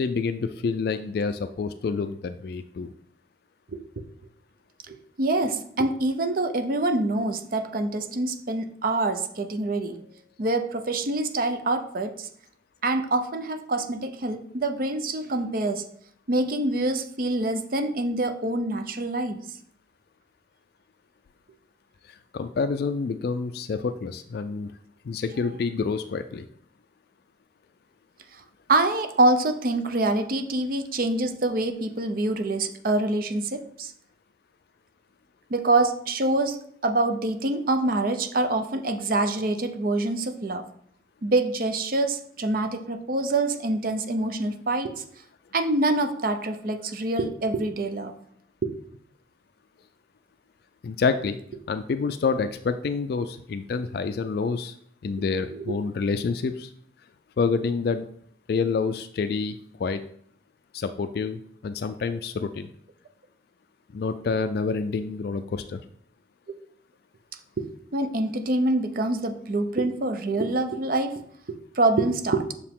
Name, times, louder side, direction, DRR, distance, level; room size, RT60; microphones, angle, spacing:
voice 1, 0.0-2.9 22.1-24.7 25.0-26.4 50.8-51.4 51.7-54.7 55.0-56.7 57.4-58.1 58.5-60.0 60.7-62.7 63.9-65.8, left 4 dB, 55° left, 10 dB, 0.3 m, -28 dB
voice 2, 3.7-4.0 4.9-10.0 10.4-12.3 12.8-15.8 16.3-19.4 28.7-33.9 35.5-40.6 41.2-45.0 45.5-48.1 48.6-48.7 55.5-55.8 67.6-67.7 67.9-71.2 71.5-72.4, right 2 dB, 50° right, 8 dB, 0.6 m, -25 dB
6.5 x 4.7 x 3.6 m, 0.66 s
head